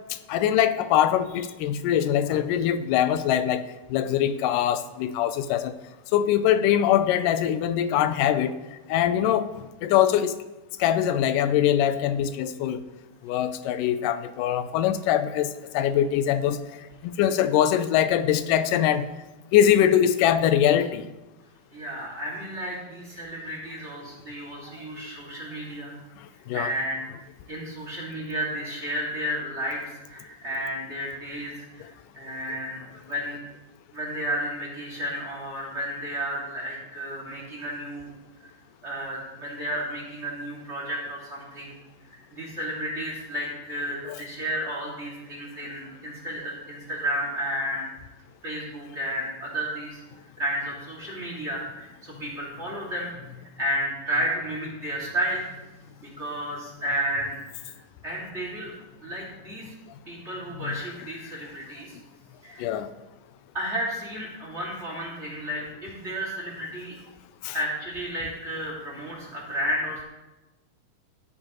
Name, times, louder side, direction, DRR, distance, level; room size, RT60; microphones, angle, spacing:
voice 1, 0.3-3.6 3.9-5.7 6.1-8.5 8.9-9.5 9.8-10.3 10.8-12.8 13.2-16.6 17.0-19.1 19.5-21.0 26.5-26.7 44.1-44.2 60.5-60.8 61.2-61.3 62.6-62.9 67.4-67.6, left 10 dB, 90° left, 12 dB, 2.2 m, -22 dB
voice 2, 21.7-26.0 26.5-27.1 27.5-31.5 31.8-33.4 33.9-38.1 38.8-41.7 42.1-47.9 48.4-53.1 53.6-55.5 56.0-57.4 58.0-58.7 59.0-59.7 60.1-62.0 62.4-62.7 63.5-67.0 67.5-70.0, equal, 25° right, -3 dB, 2.2 m, -32 dB
14.5 x 10.0 x 3.1 m, 1.1 s
omnidirectional pair, 3.7 m